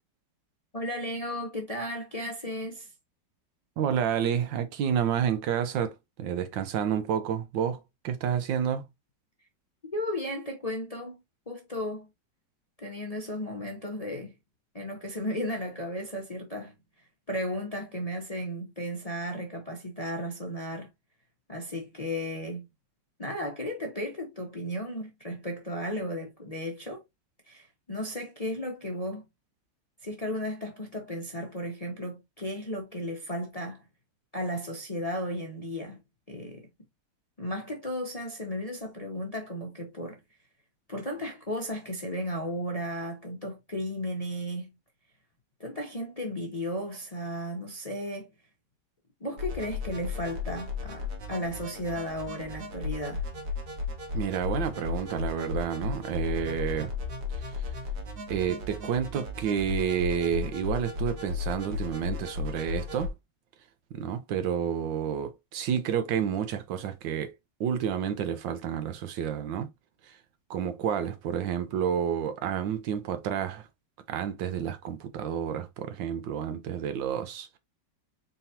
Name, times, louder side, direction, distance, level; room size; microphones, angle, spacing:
voice 1, 0.7-2.9 9.9-11.2 11.5-12.1 12.8-14.3 14.7-16.7 17.3-20.9 21.5-22.7 23.2-27.0 27.5-29.2 30.0-33.8 34.3-36.0 36.3-36.7 37.4-40.2 40.9-44.7 45.6-48.3 49.2-53.2, equal, 30° left, 0.6 m, -34 dB
voice 2, 3.8-8.9 54.1-56.9 57.4-57.6 58.3-63.1 63.9-67.3 67.6-69.7 70.1-70.2 70.5-73.7 74.1-77.6, right 8 dB, 80° right, 1.5 m, -30 dB
sound 1, 49.4-63.1, left 4 dB, 60° right, 1.6 m, -35 dB
4.0 x 4.0 x 2.8 m
omnidirectional pair, 2.0 m